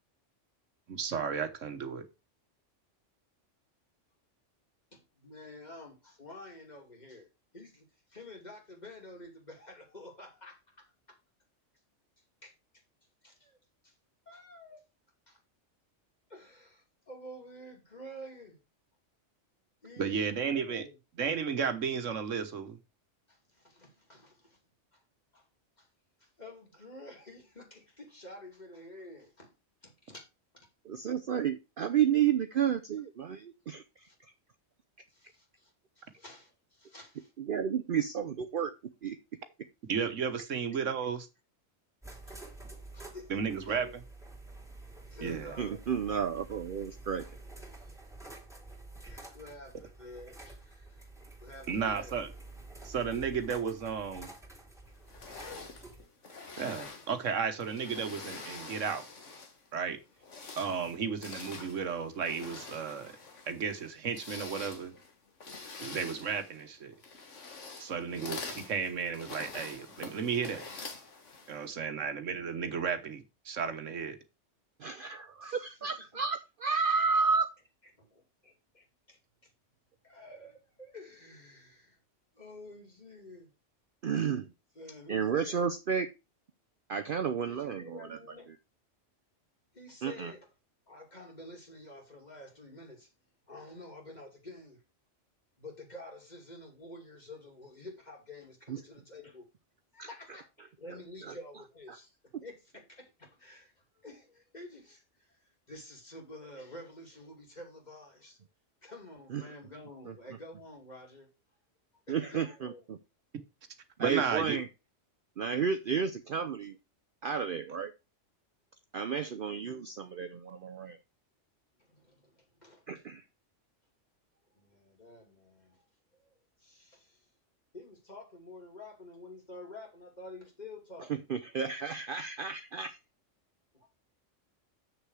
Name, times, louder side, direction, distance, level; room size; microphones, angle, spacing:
voice 1, 0.9-2.0 20.0-20.8 21.2-22.8 39.9-41.3 43.3-43.9 45.2-45.6 51.7-52.3 52.8-54.3 56.6-59.0 59.7-60.0 60.6-63.1 63.5-64.9 65.8-66.9 67.8-70.6 71.5-74.2 114.0-114.6, right 6 dB, 80° right, 1.5 m, -33 dB
voice 2, 4.9-7.3 7.5-11.2 12.4-12.5 13.2-13.6 13.8-13.9 14.3-14.8 15.3-15.4 16.3-18.6 19.8-21.0 23.3-24.6 24.9-25.0 25.3-25.4 25.8-25.9 26.2-29.5 29.8-30.2 34.0-34.2 35.1-37.3 42.3-42.4 42.9-43.9 44.9-45.9 48.7-51.0 51.4-52.2 75.4-76.1 78.0-79.2 80.0-82.0 82.3-83.5 84.7-85.6 87.5-88.5 89.7-90.5 90.9-93.1 93.5-94.8 95.6-99.5 99.9-108.4 108.8-111.3 112.1-112.8 121.8-122.8 124.5-125.9 126.2-127.3 127.7-131.1 133.7-133.9, left 1 dB, 35° left, 2.8 m, -50 dB
voice 3, 30.9-34.1 37.4-38.7 39.0-39.2 45.3-47.2 74.8-77.5 84.0-84.5 85.1-86.1 86.9-88.2 90.0-90.3 98.7-98.8 100.0-100.1 101.2-101.3 109.3-109.5 110.1-110.2 112.1-113.0 114.0-114.7 115.4-116.8 117.2-117.9 118.9-121.0 122.9-123.2 131.3-133.0, right 7 dB, 55° right, 0.7 m, -31 dB
sound 1, 42.0-56.1, right 2 dB, ahead, 2.7 m, -49 dB
sound 2, 55.1-59.7 60.1-71.7, left 3 dB, 75° left, 2.0 m, -46 dB
7.4 x 6.6 x 4.7 m
omnidirectional pair, 1.3 m